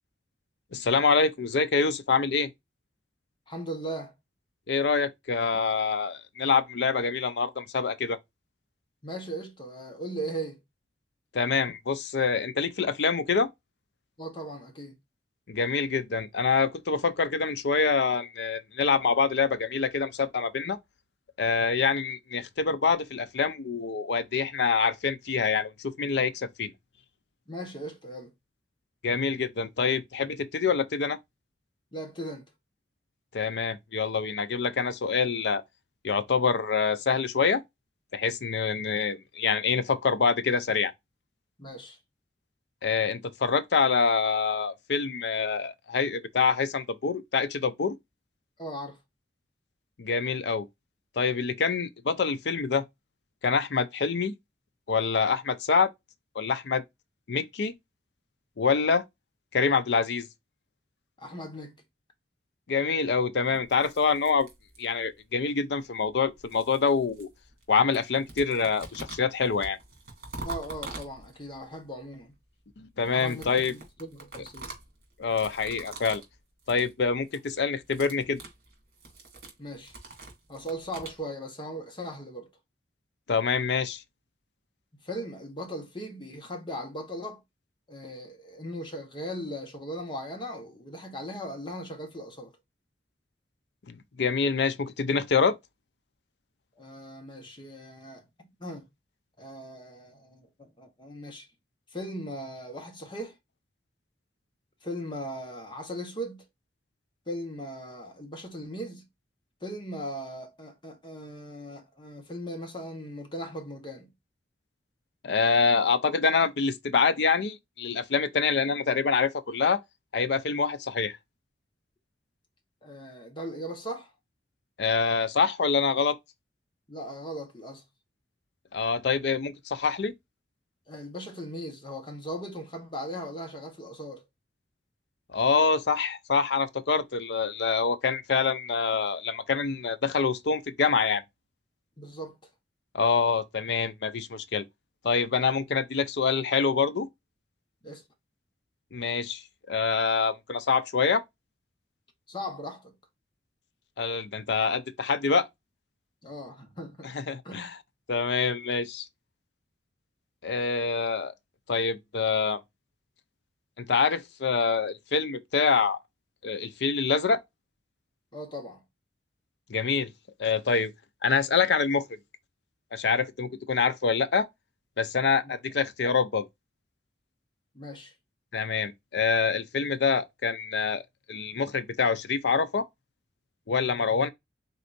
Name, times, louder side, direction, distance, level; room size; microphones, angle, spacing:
voice 1, 0.7-2.5 4.7-8.2 11.3-13.5 15.5-20.8 21.4-26.7 29.0-31.2 33.3-35.6 36.0-37.6 38.1-40.9 42.8-48.0 50.0-50.7 51.2-52.8 53.4-54.3 54.9-55.9 56.4-56.8 57.3-57.7 58.6-59.0 59.5-60.3 62.7-64.5 64.8-67.3 67.7-69.8 72.8-73.7 75.2-76.2 76.7-78.4 83.3-84.0 93.9-95.6 115.2-119.8 120.1-121.2 124.8-126.2 128.7-130.1 135.3-141.2 142.9-144.6 145.0-147.1 148.9-149.4 149.7-151.2 154.0-155.5 157.1-157.7 158.1-159.1 160.4-161.3 161.7-162.6 163.8-166.0 166.4-167.4 169.7-170.1 170.4-170.9 171.2-172.0 172.9-174.5 175.0-176.5 178.5-181.0 181.3-182.9 183.7-184.3, left 5 dB, 70° left, 0.5 m, -26 dB
voice 2, 3.5-4.1 9.0-10.6 14.2-15.0 27.5-28.3 31.9-32.4 38.9-39.1 41.6-42.0 48.6-49.0 61.2-61.8 70.4-72.3 73.1-74.7 79.6-79.9 80.5-82.5 85.0-87.4 87.9-92.5 96.8-98.9 99.4-101.5 101.9-103.4 104.8-106.4 107.3-109.1 109.6-114.1 122.8-124.1 126.9-127.8 130.9-134.2 142.0-142.4 147.8-148.0 152.3-152.9 156.2-157.1 157.4-157.7 168.3-168.8 175.4-175.5 177.7-178.1, equal, 30° left, 1.3 m, -38 dB
sound 1, 63.5-65.1 66.0-67.6 67.9-71.6 73.0-76.3 76.6-76.9 77.2-77.5 77.8-81.2, right 2 dB, 55° right, 2.4 m, -44 dB
4.4 x 4.1 x 2.5 m
head